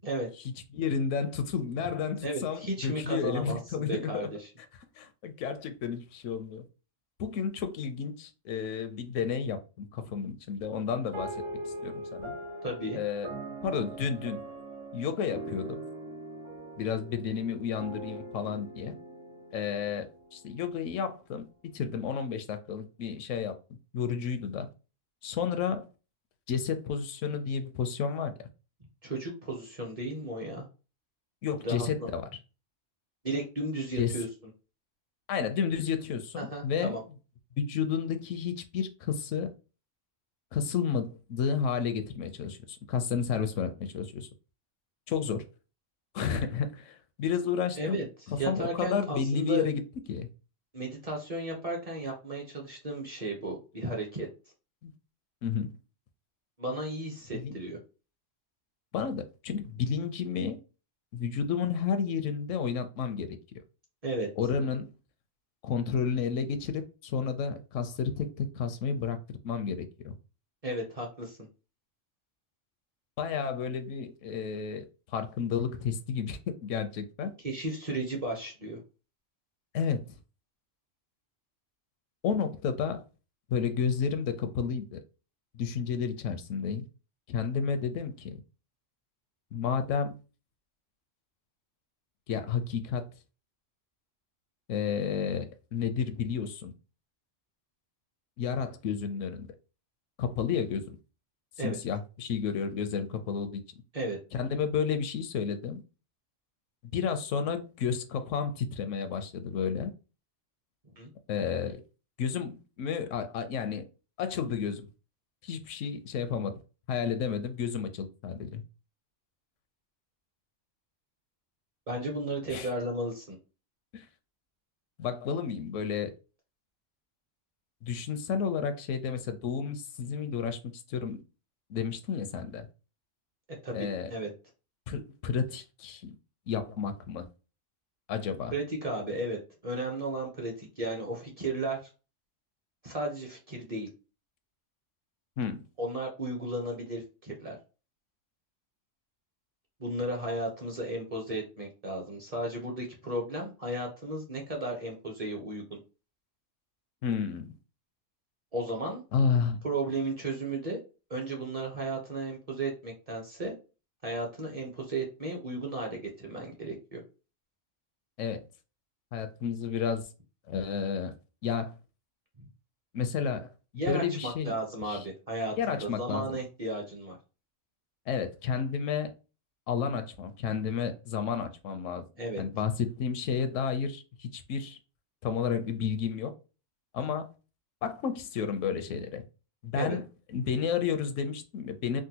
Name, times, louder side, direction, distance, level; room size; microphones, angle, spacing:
voice 1, 0.7-4.3 5.0-6.6 7.2-11.4 11.8-12.4 12.9-13.3 13.6-14.4 14.9-15.8 16.8-18.9 19.5-24.7 25.2-25.9 26.5-28.3 31.4-32.3 34.0-34.2 35.3-37.0 37.6-39.5 40.5-44.3 45.1-45.4 46.1-48.0 48.3-49.8 50.1-50.3 54.8-54.9 55.4-55.7 57.3-57.6 58.9-60.6 61.1-63.4 64.4-64.9 65.6-70.1 73.2-74.9 75.1-77.3 79.7-80.2 82.2-83.0 83.5-85.0 85.5-86.9 87.3-88.4 89.5-90.1 92.3-93.0 94.7-96.7 98.4-99.5 100.2-101.0 101.6-103.6 104.3-105.8 106.9-109.9 111.3-111.8 112.2-113.9 114.2-114.9 115.4-116.6 116.9-118.6 122.5-122.7 123.9-124.0 125.0-126.1 127.8-131.2 131.7-132.7 133.7-134.1 134.9-136.2 136.5-137.3 138.1-138.5 145.4-145.6 157.0-157.5 159.1-159.6 168.2-168.4 169.1-170.1 170.5-171.1 171.4-171.7 172.9-173.5 173.9-174.6 174.9-175.0 175.6-176.4 178.1-179.1 179.7-182.0 182.4-184.8 185.2-186.3 186.9-187.3 187.8-189.2 189.6-190.0 190.3-192.0, left 6 dB, 80° left, 0.9 m, -31 dB
voice 2, 2.2-4.5 12.6-13.0 29.0-30.7 31.6-32.1 33.2-34.3 36.4-37.0 47.8-48.0 48.4-49.7 50.7-54.3 56.6-57.8 64.0-64.3 70.6-71.4 77.4-78.8 101.6-101.8 103.9-104.2 110.9-111.1 121.9-123.4 133.6-133.7 134.1-134.3 138.5-139.4 139.6-141.8 142.8-143.9 145.8-147.6 149.8-155.8 158.5-159.0 159.6-160.8 161.1-163.5 164.0-167.0 172.4-172.5 173.8-177.2 182.2-182.4 189.8-190.0, right 2 dB, 35° right, 0.7 m, -34 dB
sound 1, 11.1-20.9, right 2 dB, 75° right, 1.4 m, -41 dB
3.7 x 2.2 x 2.8 m
omnidirectional pair, 1.3 m